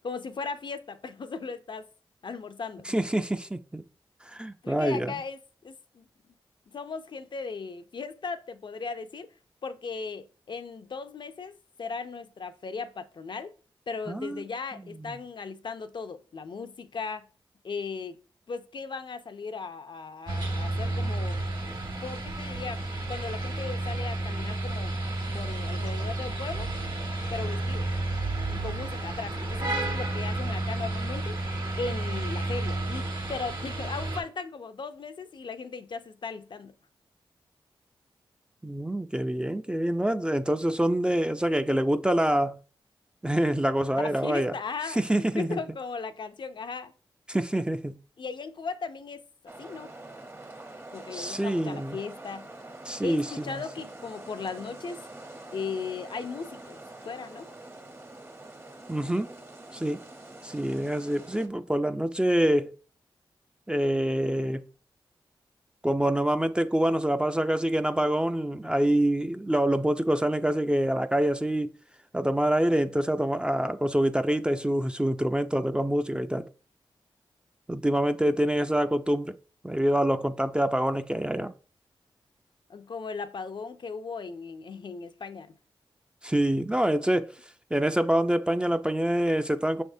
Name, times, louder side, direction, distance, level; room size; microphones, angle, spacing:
voice 1, 0.0-1.9 2.2-2.9 4.6-5.4 5.6-6.1 6.7-9.3 9.6-13.5 13.9-17.3 17.6-18.2 18.5-21.4 22.0-24.9 25.3-26.7 27.3-27.9 28.5-31.4 31.8-36.7 43.9-45.0 45.4-46.9 48.2-49.2 49.6-49.9 50.9-52.5 53.0-55.0 55.5-56.8 57.1-57.5 82.7-85.5, left 4 dB, 55° left, 0.5 m, -37 dB
voice 2, 2.9-3.8 4.2-5.1 14.1-14.4 15.0-15.2 38.6-42.6 43.2-44.5 44.9-45.6 47.3-48.0 51.1-52.0 52.9-53.6 58.9-59.3 59.7-60.0 60.4-62.7 63.7-64.6 65.8-71.8 72.1-76.5 77.7-79.4 79.6-81.5 86.2-87.4 87.7-89.8, right 1 dB, 10° right, 0.4 m, -26 dB
sound 1, 20.3-34.2, right 2 dB, 55° right, 1.7 m, -31 dB
sound 2, 49.5-61.5, right 2 dB, 25° right, 0.8 m, -45 dB
5.8 x 3.4 x 2.6 m
cardioid pair, 55°, 9 cm